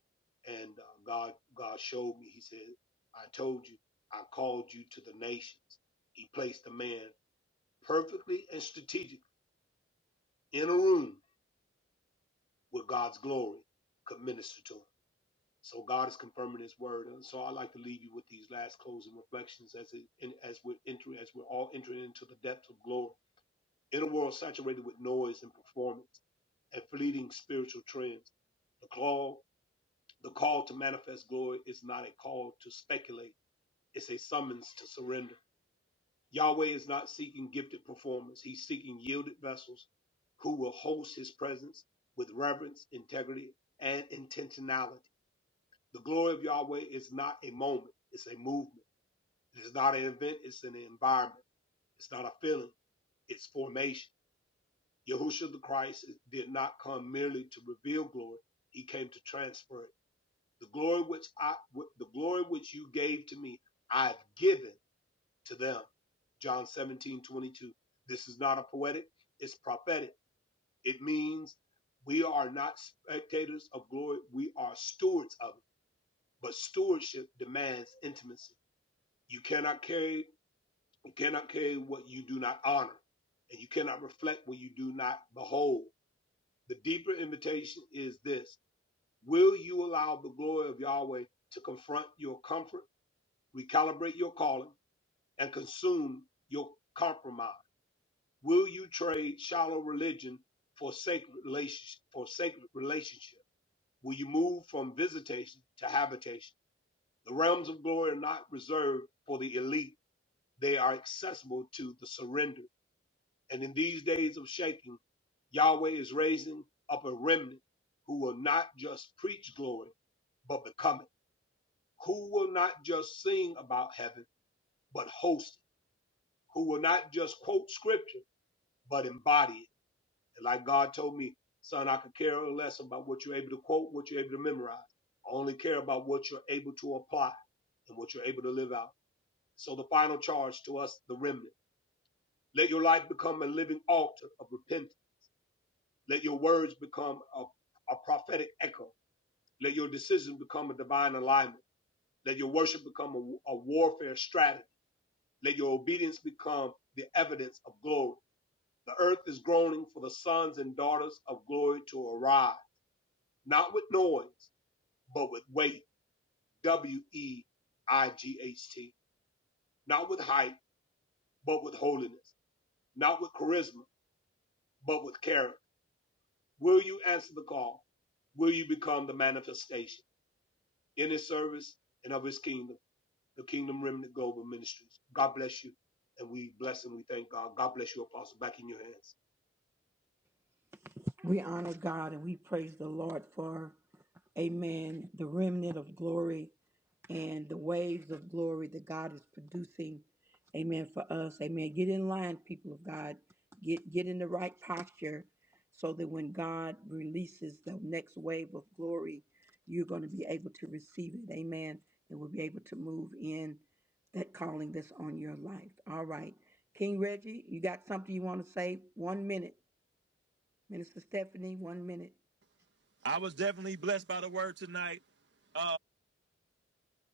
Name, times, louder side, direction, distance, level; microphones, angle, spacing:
voice 1, 0.4-2.7 3.1-3.8 4.1-5.5 6.2-7.1 7.8-9.2 10.5-11.2 12.7-13.6 14.1-14.8 15.6-23.1 23.9-26.1 26.7-28.2 28.9-29.4 30.2-33.3 33.9-35.4 36.3-39.8 40.4-41.7 42.2-43.5 43.8-45.0 45.9-48.7 49.6-51.4 52.1-52.7 53.3-54.1 55.1-58.4 58.7-59.9 60.6-63.6 63.9-64.8 65.5-65.9 66.4-67.7 68.1-69.1 69.4-70.1 70.8-71.5 72.1-75.6 76.4-78.5 79.3-80.3 81.0-83.0 83.5-85.9 86.7-88.6 89.2-91.3 91.5-92.8 93.5-94.7 95.4-96.2 96.5-97.6 98.4-100.4 100.8-103.3 104.0-106.5 107.3-109.9 110.6-112.7 113.5-115.0 115.5-117.6 118.1-119.9 120.5-121.1 122.0-124.2 124.9-125.5 126.5-128.2 128.9-129.7 130.4-131.3 131.6-134.9 135.2-137.4 137.9-138.9 139.6-141.5 142.5-144.9 146.1-147.5 147.9-148.9 149.6-151.6 152.2-154.6 155.4-158.2 158.9-162.6 163.5-164.3 165.1-165.8 166.6-167.4 167.9-168.9 169.9-170.6 171.4-172.2 173.0-173.8 174.8-175.6 176.6-177.8 178.4-180.0 181.0-181.7 182.0-182.8 183.4-184.8 185.1-185.7 186.2-189.1, left 2 dB, 30° left, 3.7 m, -34 dB
voice 2, 190.8-193.7 194.4-196.5 197.1-200.0 200.5-203.2 203.6-205.2 205.7-211.8 212.1-213.6 214.1-216.3 216.7-219.5 220.7-222.1, right 1 dB, 15° right, 1.2 m, -38 dB
voice 3, 223.0-225.0 225.5-225.8, right 4 dB, 65° right, 1.8 m, -34 dB
head